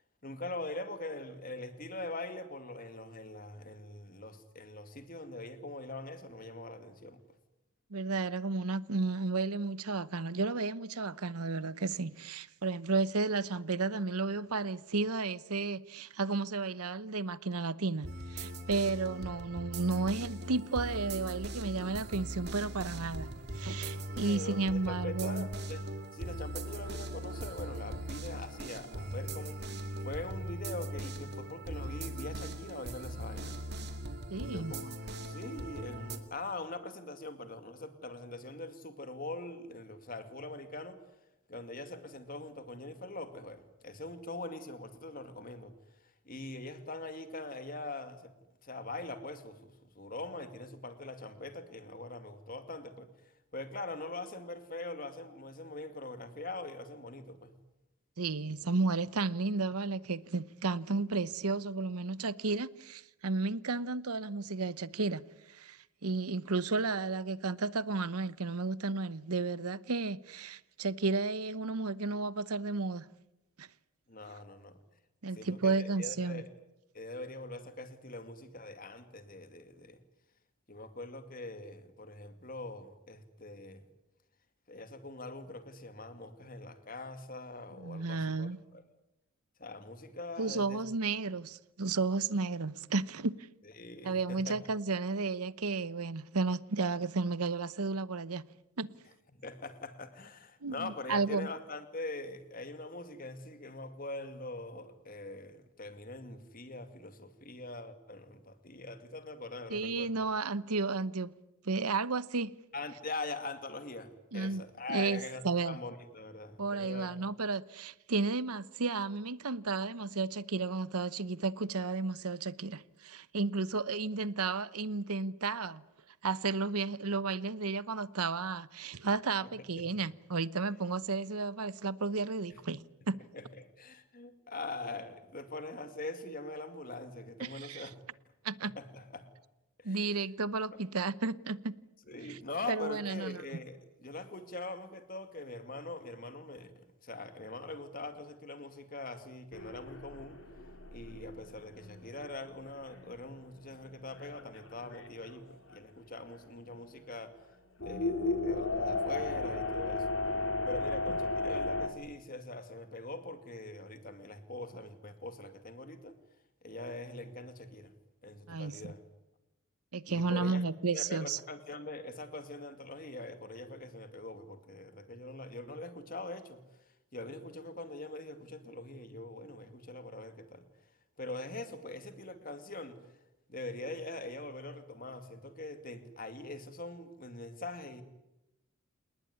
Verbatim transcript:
Nunca lo bailé porque el, el estilo de baile por lo- en los, en la- en los, en los sitios donde veía cómo bailaban eso no me llamaba la atención, pues. ¿Verdad? Era como una, un, un baile muy chabacano. Yo lo veía muy chabacano, de verdad que sí. Por ejemplo, ese de la champeta también lo veo parecido a ese, a cómo se bailaba el de Máquina Latina. Pero no, no, no es el tipo de, de baile que me llame la atención, pero para nada. Y sin Pero de embargo, champeta, de- sí, la champeta yo la vine a conocer, bueno, la vine así a, a ver cómo. Fue un video que, que fue porque lo vi, vi a Shakira bailando esa vaina. Y yo sí, como, sí, en- ah, una presentación, perdón, una, la presentación del Super Bowl, el- o sea, el fútbol americano, que donde ella se presentó junto con Jennifer López, bueno, ese es un show buenísimo, por cierto, te lo recomiendo. Y ellas están allí, ca- ella, se- o sea, baila pues su, su, su- su broma y tiene su parte de la champeta, que ahora me gustó bastante, pues. Pues claro, no lo hacen ver feo, lo hacen, lo hacen muy bien coreografiado y lo hacen bonito, pues. sí, esas mujeres tan lindas, ¿vale? Que, que cantan precioso, por lo menos Shakira. A mí me encantan todas las músicas de Shakira. Y incluso la, la que canta hasta con Anuel, que no me gusta Anuel. De verdad que Shakira es una mujer que no va a pasar de moda, No, no, no. el Siento tipo que de ella, canción. debe- ella debería volver a sacar ese estilo de música de antes, de, de, de- Yo me acuerdo que, por ejemplo, este, ella sacó un álbum, creo que se llamaba Moscas en la Casa o algo así, Ajá. ¿vale? O sea, música Tus desde ojos su... negros, tus ojos negros. Sí. Había muchas canciones de ella que, bueno, se nos- ya que se me cayó la cédula por allá. No, pero ella tiene Algo. bastante. Hay una música en sí que no me acuerdo. Eh, termina en fía, filosofía, bueno, empatía. ¿A ti te acuerdas? No Sí, recuerdo. no, antio, antio, pe- algo así. Ant- ah, ya, antología. Mm, Esa. Ay, qué es, a canción ver, tan bonita, ¿verdad? por De ahí va, verdad. ¿no? Pero tiene demasiada, a mí me encantaba demasiado Shakira cuando estaba chiquita, escuchaba demasiado Shakira. E incluso eh, intentaba, intentaba hacer los, via- los bailes de ella cuando estaba, cuando estaba pequeña. Ahorita me pongo a hacer eso y me parece la propia ridícula. Ay, te pones a hacer eso y llame a la ambulancia, que tu mano se va. Directo para el hospital. Sí, no, Pero pero es bueno, no, no. que eh, yo la escuchaba más que todo que mi hermano, mi hermano me, o sea, que a mi hermano le gustaba todo ese estilo de música así, que no era muy común, y a pesar de que Shakira era una, era un muchacho que estaba pegado, también estaba metido allí, pues, y él escuchaba mus- mucha música de, de, de bandas de afuera y todo eso. Pero mira, con Shakira, la verdad que sí, se, o sea, se me pegó porque ahorita mi, la esposa, mi, mi esposa, la que tengo ahorita, ella es, le encanta Shakira en su Ay, sí. totalidad. Es que es Y una por ella mujer fue que me pegó esa preciosa. canción de, esa canción de antología, eh, por ella fue que se me pegó, pues, porque de verdad que yo no la, yo no la había escuchado, de hecho. Yo la vine a escuchar fue cuando ella me dijo, escucha antología, y yo, bueno, voy a escucharla para ver qué tal. Pero es eso, pues ese estilo de canción debería ella, ella volver a retomar. Siento que te- ahí esos son mensajes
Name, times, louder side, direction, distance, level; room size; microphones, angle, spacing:
voice 1, 0.2-7.2 24.1-25.9 26.1-33.6 34.4-34.9 35.2-41.0 41.5-45.7 46.0-48.3 48.6-57.5 74.1-74.8 75.4-76.5 76.9-80.0 80.7-83.9 84.7-88.8 89.6-90.9 93.8-94.6 99.4-110.2 112.7-117.2 129.4-129.5 129.8-129.9 133.3-137.9 138.7-139.3 139.8-140.2 142.1-150.4 150.9-157.4 157.8-160.1 160.6-166.2 166.6-167.9 168.2-169.0 170.1-170.6 170.9-176.6 177.1-180.7 181.2-183.0 183.5-188.0, left 2 dB, 40° left, 2.4 m, -43 dB
voice 2, 7.9-25.5 34.3-34.7 58.2-65.2 65.5-73.0 73.6-73.7 75.2-76.4 87.8-88.6 90.4-93.3 94.0-98.4 98.8-98.9 100.6-101.5 109.7-111.3 111.6-112.5 114.3-114.6 114.9-115.2 115.4-115.8 116.6-125.8 126.2-132.8 133.1-133.2 137.4-137.9 138.4-138.7 139.8-141.7 142.3-142.4 142.7-143.4 168.5-168.9 169.9-171.4, right 3 dB, 90° right, 1.0 m, -33 dB
sound 1, 18.0-36.2, right 1 dB, 45° right, 2.6 m, -40 dB
sound 2, 149.5-153.2 153.6-153.7 154.1-155.8 156.3-156.4 157.8-161.9, left 3 dB, 60° left, 3.9 m, -35 dB
28.5 x 20.0 x 9.7 m
head